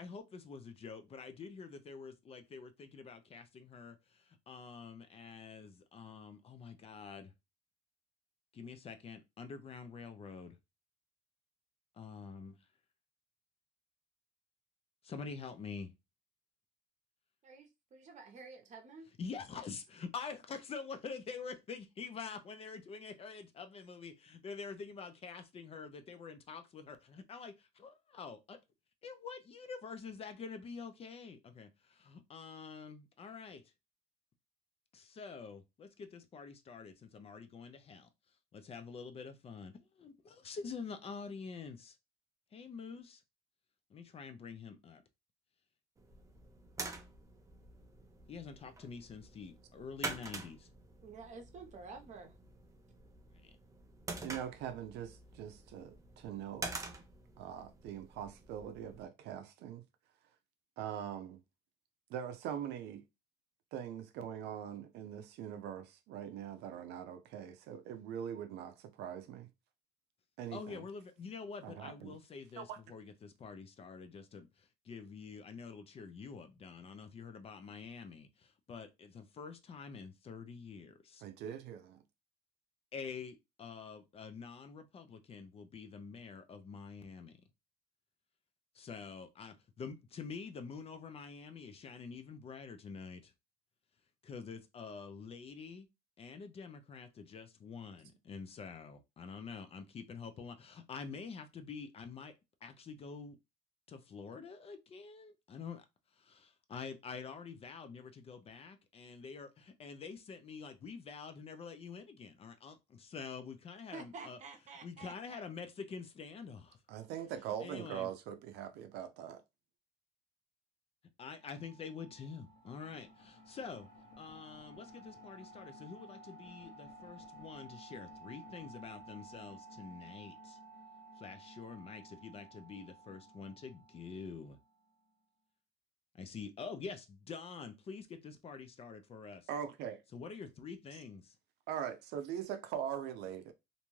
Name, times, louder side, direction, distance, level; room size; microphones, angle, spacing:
voice 1, 0.0-7.3 8.5-10.6 12.0-12.6 15.0-15.9 19.2-28.6 29.0-33.6 34.9-38.1 38.5-41.9 42.5-43.2 43.9-45.0 48.3-50.7 70.5-81.2 82.9-87.4 88.8-93.3 94.2-95.9 96.2-102.3 102.6-103.4 103.9-105.8 106.2-114.4 114.8-116.8 117.6-118.1 121.2-123.9 124.2-130.6 131.2-134.6 136.2-139.5 140.1-141.4, left 5 dB, 35° left, 0.4 m, -47 dB
voice 2, 17.4-19.1 51.0-52.3 113.9-115.4, right 4 dB, 45° right, 0.7 m, -50 dB
sound 1, 46.0-59.0, right 3 dB, 20° right, 0.5 m, -47 dB
voice 3, 54.2-56.7 57.4-59.8 60.8-61.4 62.1-63.0 63.7-69.5 70.4-70.8 71.6-72.2 72.6-72.8 81.2-82.0 116.9-119.4 139.5-140.0 141.7-143.5, right 9 dB, 80° right, 0.5 m, -42 dB
sound 2, 121.4-134.8, right 1 dB, 55° left, 1.0 m, -55 dB
2.6 x 2.2 x 3.1 m
cardioid pair, 110°, 17 cm